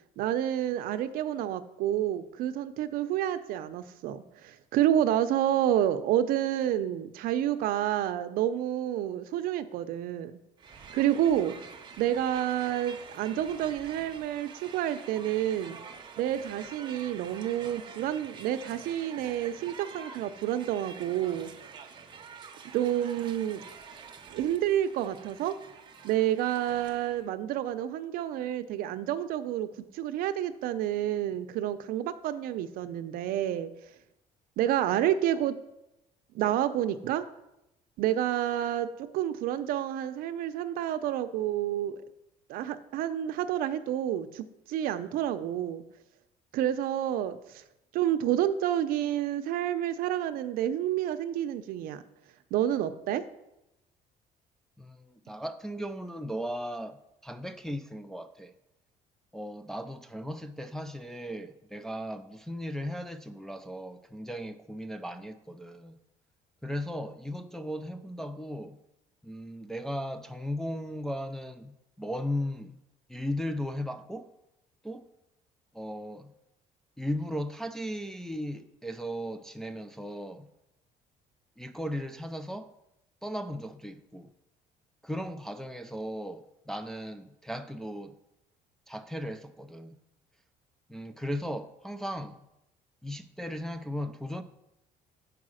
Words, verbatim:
나는 알을 깨고 나왔고 그 선택을 후회하지 않았어. 그러고 나서 얻은 자유가 너무 소중했거든. 그리고 내가 안정적인 삶을 추구할 때는 내 자신이 너무 불안, 내 자신의 심적 상태가 불안정하고 좀 힘들 것 같아서 내가 만들어가는 환경을 되게 안정적으로 구축을 해야 되겠다는 그런 강박관념이 있었는데 내가 알을 깨고 나와 보니까 내가 조금 불안정한 삶을 산다 하더라고, 하, 한, 하더라 해도 죽지 않더라고. 그래서 좀 도덕적인 삶을 살아가는데 흥미가 생기는 중이야. 너는 어때? 음, 나 같은 경우는 너와 반대 케이스인 것 같아. 어, 나도 젊었을 때 사실 내가 무슨 일을 해야 될지 몰라서 굉장히 고민을 많이 했거든. 그래서 이것저것 해본다고, 음, 내가 전공과는 먼 일들도 해봤고, 또, 어, 일부러 타지에서 지내면서 일거리를 찾아서 떠나본 적도 있고, 그런 과정에서 나는 대학교도 자퇴를 했었거든. 음, 그래서 항상 이십 대를 생각해보면 도전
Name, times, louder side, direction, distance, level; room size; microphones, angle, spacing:
voice 1, 0.2-10.3 10.9-11.6 12.0-15.8 16.2-21.5 22.7-23.6 24.3-25.5 26.0-29.7 29.9-33.7 34.6-35.5 36.3-37.2 38.0-38.9 39.1-42.0 42.5-45.8 46.5-47.4 47.9-52.0 52.5-53.2, right 11 dB, 75° right, 0.6 m, -29 dB
Crowd, 10.6-27.3, right 5 dB, 30° right, 0.8 m, -47 dB
voice 2, 54.8-58.5 59.3-66.0 66.6-68.8 69.2-72.8 73.1-74.3 74.8-75.0 75.7-76.3 77.0-80.5 81.6-82.7 83.2-84.3 85.0-88.2 88.9-90.0 90.9-92.4 93.0-94.4, equal, 5° left, 0.3 m, -36 dB
8.3 x 4.8 x 6.3 m
cardioid pair, 155°, 15 cm